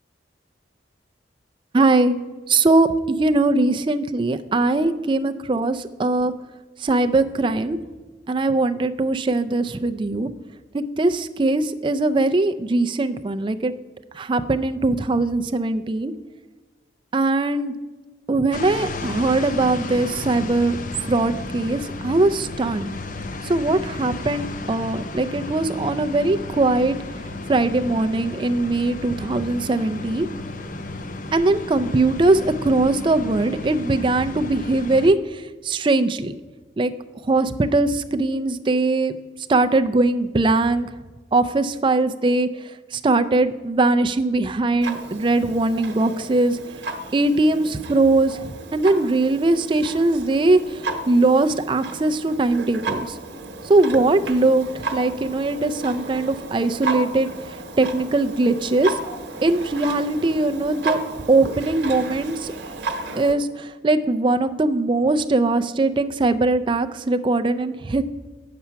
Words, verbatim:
Hi. So, you know, recently I came across a cyber crime and I wanted to share this with you. Like, this case is a very recent one. Like, it happened in two thousand seventeen. And when I heard about this cyber fraud case, I was stunned. So, what happened? Uh, like, it was on a very quiet Friday morning in May two thousand seventeen, and then computers across the world, it began to behave very strangely. Like, hospital screens, they started going blank. Office files, they started vanishing behind red warning boxes. ATMs froze. And then railway stations, they lost access to timetables. So what looked like, you know it is some kind of isolated technical glitches, in reality, you know the opening moments is like one of the most devastating cyber attacks recorded in history.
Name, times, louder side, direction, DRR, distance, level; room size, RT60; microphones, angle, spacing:
voice 1, 1.7-2.2 2.5-6.3 6.8-7.8 8.3-10.3 10.7-13.7 14.1-16.1 17.1-17.7 18.3-22.9 23.4-27.0 27.5-30.3 31.3-36.4 36.8-36.9 37.2-39.2 39.5-40.9 41.3-42.5 42.9-46.6 47.1-53.2 53.7-57.3 57.8-59.0 59.4-61.0 61.3-62.5 63.2-68.0, right 2 dB, 25° right, 9 dB, 0.3 m, -21 dB
sound 1, 18.5-35.1, left 2 dB, 45° left, 0.5 m, -33 dB
Clock, 44.8-63.3, right 3 dB, 65° right, 1.0 m, -33 dB
8.5 x 6.8 x 5.7 m, 1.3 s
head